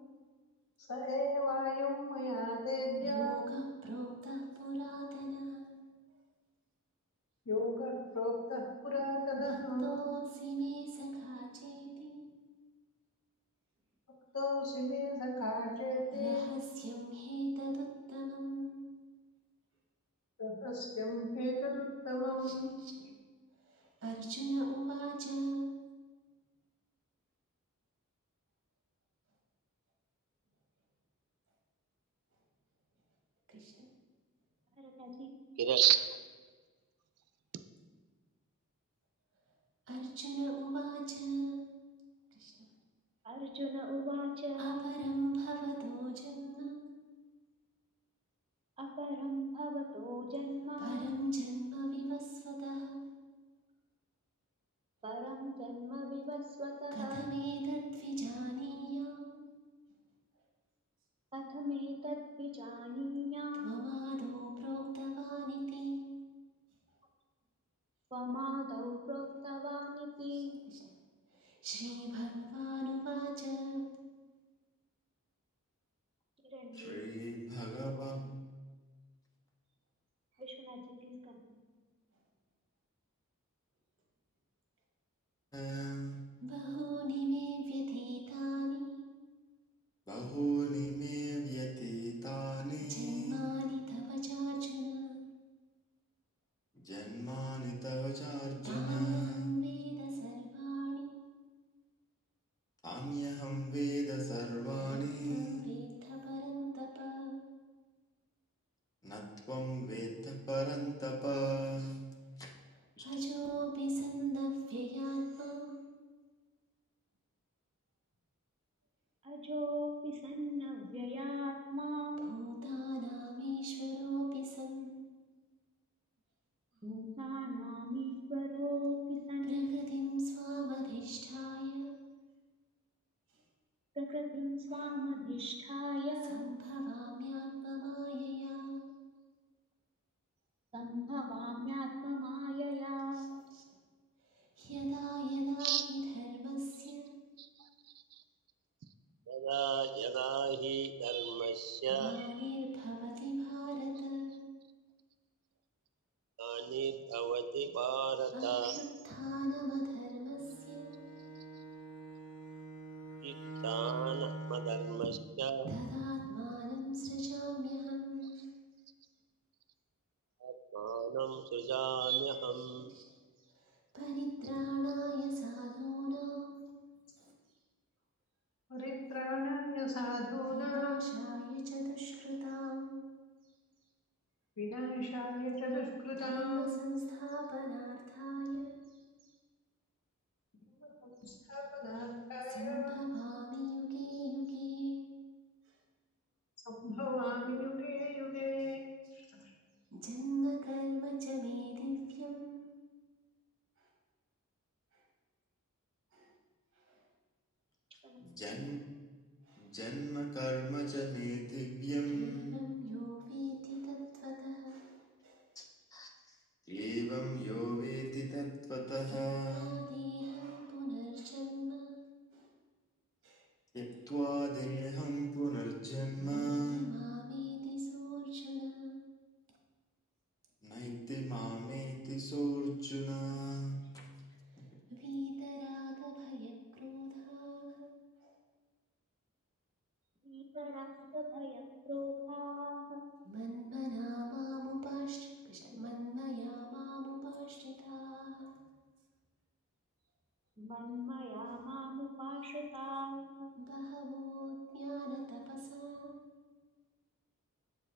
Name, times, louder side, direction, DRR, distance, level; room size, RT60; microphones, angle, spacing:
voice 1, 0.9-3.4 7.5-10.0 14.3-16.5 20.4-22.7 178.7-181.1 184.6-186.8 190.8-193.0 196.7-198.8 199.2-199.4, left 1 dB, 85° left, 0 dB, 1.2 m, -36 dB
voice 2, 3.0-5.8 9.4-12.3 16.1-18.8 22.4-22.5 22.8-22.9 23.7-25.8 33.5-33.9 39.9-41.7 42.3-42.5 44.6-46.9 50.8-53.1 56.9-59.6 63.6-66.1 70.3-70.8 71.4-73.9 86.4-89.0 92.9-95.2 98.6-101.2 104.8-105.0 105.3-107.4 113.0-115.8 122.2-125.0 129.5-131.9 136.3-138.9 143.5-143.6 144.4-147.1 151.9-154.4 158.3-161.0 165.7-168.5 172.7-173.0 173.9-176.6 180.5-183.1 186.2-188.8 192.5-195.1 199.9-202.6 206.1-206.3 209.5-209.6 212.1-214.9 215.2-215.4 219.1-222.0 222.3-222.5 223.2-223.4 226.2-229.0 233.5-233.6 234.9-237.9 238.2-238.3 243.2-248.5 253.6-256.2, right 1 dB, 60° right, 1 dB, 1.1 m, -40 dB
voice 3, 34.8-35.3 43.2-44.9 48.8-51.1 55.0-57.4 61.3-63.9 68.1-70.6 76.4-77.0 80.4-81.6 119.2-122.3 126.8-129.8 133.9-136.5 140.7-143.3 208.0-208.2 240.2-243.0 245.7-245.8 250.6-253.5, equal, 25° right, 1 dB, 0.8 m, -40 dB
voice 4, 35.6-36.0 145.6-145.9 149.3-152.3 156.4-158.8 163.2-163.3 163.6-165.7 170.4-172.9, right 9 dB, 85° right, 10 dB, 0.4 m, -34 dB
voice 5, 76.7-78.4 85.5-86.2 90.1-93.5 96.7-99.5 102.8-105.7 109.0-112.0 112.4-112.5 113.0-113.1 208.2-208.8 209.6-212.6 215.6-216.4 216.7-219.8 223.7-226.9 230.6-234.1 234.6-234.7, right 1 dB, 15° left, 0 dB, 0.8 m, -38 dB
Bowed string instrument, 160.3-165.1, right 2 dB, 55° left, 1.6 m, -45 dB
7.4 x 4.6 x 3.3 m, 1.4 s
head